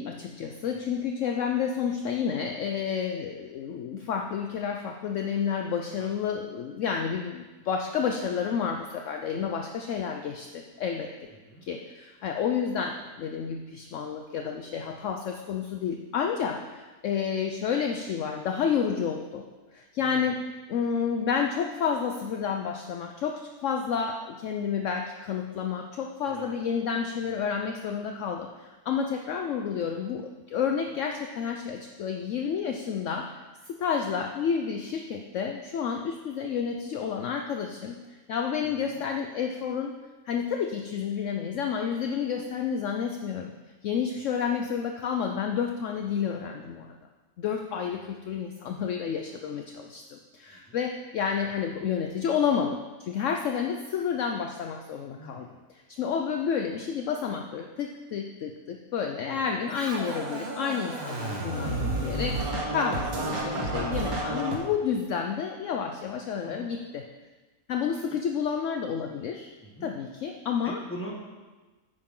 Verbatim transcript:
açıkçası. Çünkü çevremde sonuçta yine, eee, farklı ülkeler, farklı deneyimler, başarılı, yani bir başka başarılarım var bu sefer de. Elime başka şeyler geçti elbette Hı hı. ki. Hani, o yüzden dediğim gibi pişmanlık ya da bir şey, hata söz konusu değil. Ancak, eee, şöyle bir şey var, daha yorucu oldu. Yani, ımm, ben çok fazla sıfırdan başlamak, çok fazla kendimi belki kanıtlamak, çok fazla bir Evet. yeniden bir şeyler öğrenmek zorunda kaldım. Ama tekrar vurguluyorum, bu örnek gerçekten her şeyi açıklıyor. yirmi yaşında stajla girdiği şirkette şu an üst düzey yönetici olan arkadaşım, ya bu benim gösterdiğim eforun, hani, tabii ki iç yüzünü bilemeyiz ama yüzde birini gösterdiğini zannetmiyorum. Yeni hiçbir şey öğrenmek zorunda kalmadı. Ben dört tane dil öğrendim bu arada. dört ayrı kültürün insanlarıyla yaşadım ve çalıştım. Ve yani, hani, yönetici olamadım. Çünkü her seferinde sıfırdan başlamak zorunda kaldım. Şimdi o bö böyle bir şeydi, basamakları tık tık tık tık böyle her gün aynı yere gelip aynı insanları diyerek kahvaltı, işte yemek bu düzlemde yavaş yavaş araları gitti. Ha, bunu sıkıcı bulanlar da olabilir Hı hı. tabii ki ama Peki bunu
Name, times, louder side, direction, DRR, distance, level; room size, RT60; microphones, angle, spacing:
voice 1, 0.0-11.1 11.6-19.4 19.7-39.9 40.2-43.5 43.8-47.0 47.4-67.0 67.7-69.6 69.8-70.8, left 7 dB, 65° left, 4 dB, 0.9 m, -30 dB
voice 2, 6.0-6.3 11.4-11.6 20.0-20.4 26.2-26.6 27.2-27.4 38.6-39.0 46.2-46.4 47.9-48.1 50.5-50.8 55.2-55.6 59.2-59.5 66.4-66.8 69.6-69.9 70.6-71.1, right 1 dB, 10° left, -3 dB, 1.7 m, -45 dB
Scratching (performance technique), 59.7-64.6, right 2 dB, 75° right, 1.9 m, -31 dB
9.6 x 9.0 x 3.8 m, 1.2 s
omnidirectional pair, 1.6 m